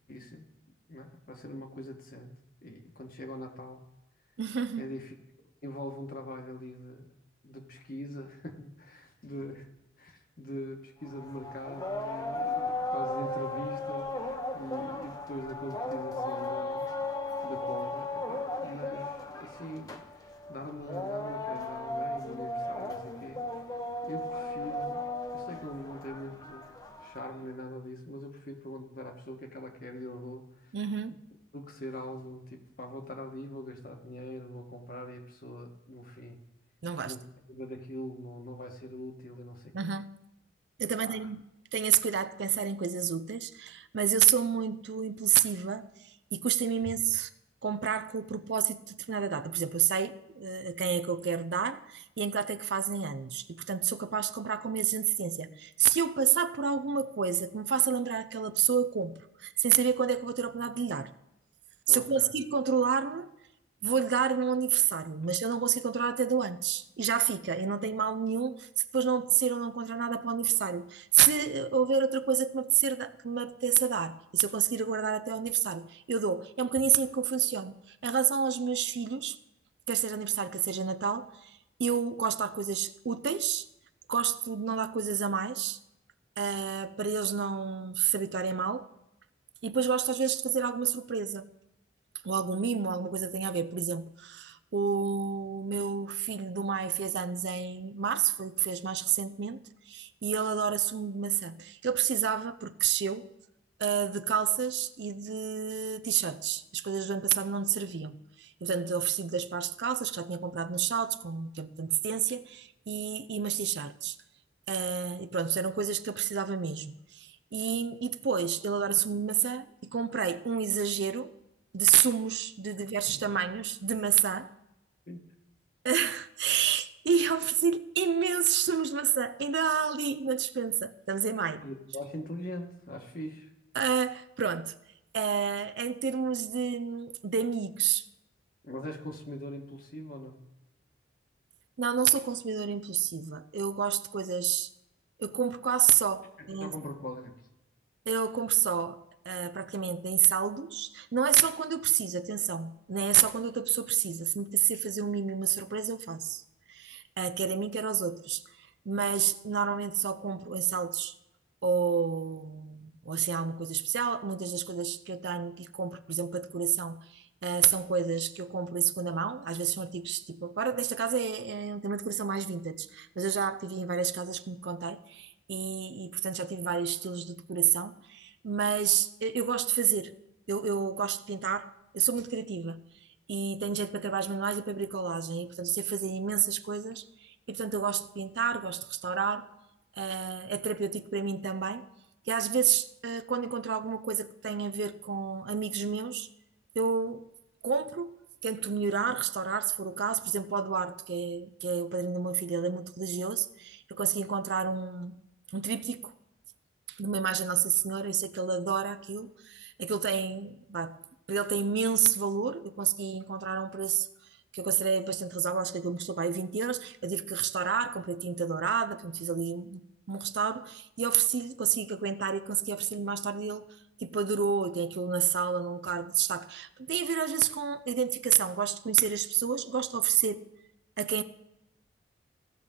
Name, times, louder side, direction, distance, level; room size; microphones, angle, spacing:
voice 1, 0.1-0.5 0.9-2.3 2.6-3.8 4.8-5.1 5.6-7.1 7.4-9.7 10.0-16.9 17.4-20.0 20.5-23.4 24.0-25.0 25.3-26.7 27.0-30.7 31.5-36.4 37.0-39.9 40.9-41.2 61.9-62.3 125.1-125.3 131.6-133.5 138.6-140.4 146.4-147.3, left 1 dB, 50° left, 1.3 m, -42 dB
voice 2, 4.4-4.9 30.7-31.2 36.8-37.1 39.7-40.1 40.8-41.4 41.7-45.9 46.3-47.3 47.6-61.1 61.9-63.3 63.8-68.7 68.9-79.4 79.9-81.3 81.8-83.7 84.1-85.8 86.4-88.9 89.6-91.5 92.2-99.6 99.9-103.3 103.8-114.2 114.7-121.3 121.7-124.5 125.8-131.6 133.7-134.7 135.1-138.0 141.8-144.7 145.2-146.7 148.1-156.4 156.7-158.4 158.9-161.1 161.6-180.1 180.5-182.8 183.3-189.5 190.0-191.9 192.3-196.3 196.8-197.2 197.6-205.2 205.5-206.1 206.9-211.0 211.3-214.1 214.5-223.7 224.0-230.5 231.0-231.2, right 8 dB, 70° right, 0.5 m, -29 dB
sound 1, 11.1-27.4, left 2 dB, 20° left, 0.7 m, -36 dB
16.5 x 6.3 x 3.7 m
head